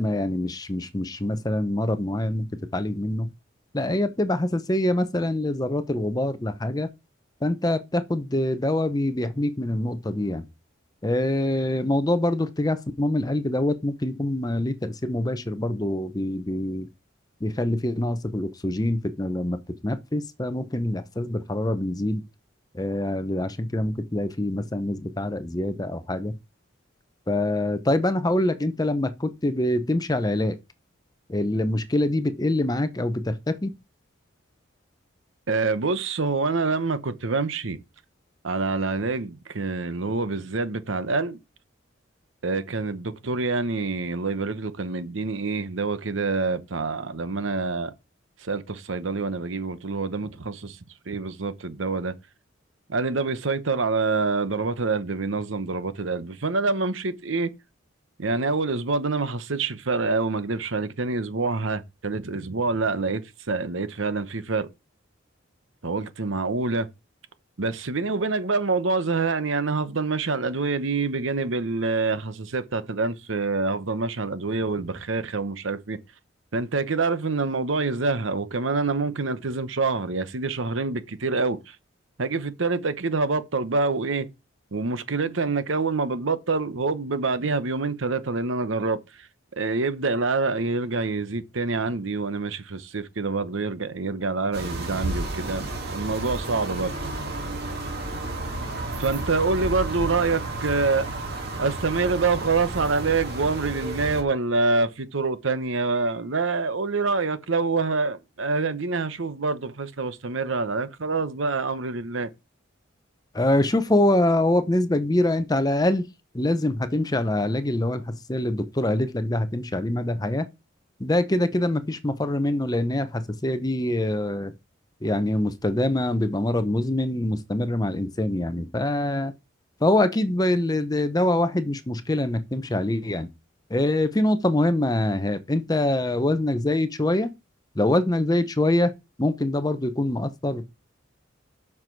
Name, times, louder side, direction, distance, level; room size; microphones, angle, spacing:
voice 1, 0.0-3.3 3.7-6.9 7.4-10.5 11.0-16.9 17.4-19.6 19.8-22.2 22.7-26.3 27.3-30.6 31.3-33.7 113.3-116.1 116.3-120.5 121.0-124.5 125.0-129.3 129.8-133.3 133.7-137.3 137.8-138.9 139.2-140.6, left 1 dB, 20° left, 0.7 m, -24 dB
voice 2, 35.5-37.8 38.4-41.4 42.4-47.9 48.4-50.8 51.1-52.1 52.9-57.5 58.2-64.7 65.8-66.9 67.6-76.0 76.5-81.8 82.2-84.3 84.7-89.3 89.5-97.0 98.9-101.1 101.6-112.3, right 3 dB, 80° right, 0.9 m, -26 dB
sound 1, 94.5-104.2, right 2 dB, 50° right, 2.3 m, -32 dB
7.4 x 6.0 x 4.6 m
head